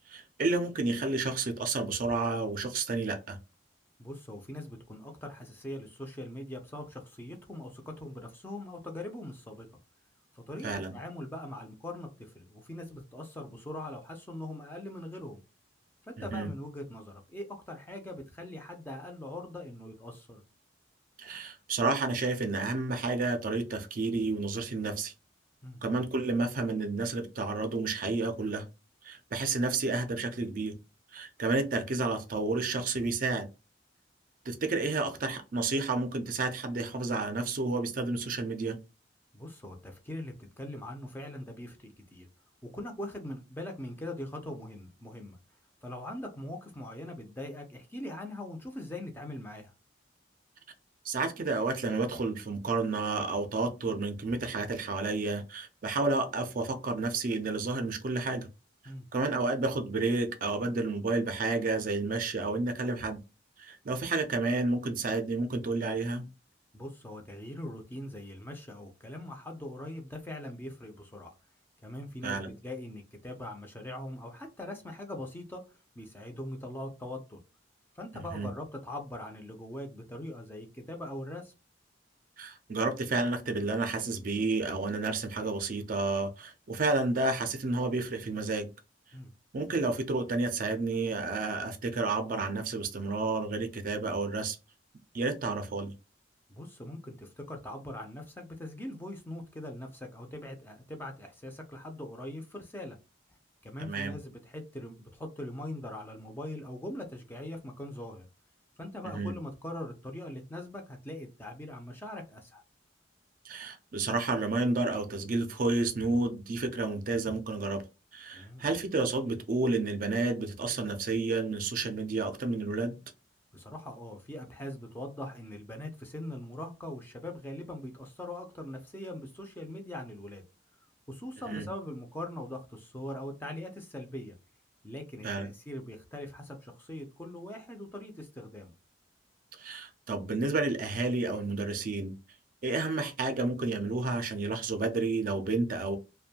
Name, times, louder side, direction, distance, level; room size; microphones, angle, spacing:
voice 1, 0.1-3.4 10.6-10.9 16.3-16.5 21.2-25.1 25.8-28.7 29.0-30.8 31.1-33.5 34.5-38.8 51.0-58.5 59.1-63.2 63.6-66.2 72.2-72.5 78.3-78.5 82.4-88.7 89.5-94.6 95.1-95.9 103.8-104.1 109.1-109.3 113.4-117.8 118.1-123.0 131.5-131.7 135.2-135.5 139.5-142.1 142.6-146.0, right 3 dB, 50° right, 0.4 m, -31 dB
voice 2, 4.0-9.7 10.3-15.4 16.0-20.4 25.6-25.8 39.3-42.3 42.6-45.4 45.8-49.7 58.9-59.1 66.7-71.4 71.8-77.4 77.9-81.5 89.1-89.3 96.5-103.0 103.6-108.3 108.8-112.6 118.3-118.7 123.5-130.4 131.1-134.4 134.8-138.7, left 1 dB, 10° left, 0.5 m, -41 dB
2.6 x 2.2 x 2.7 m
head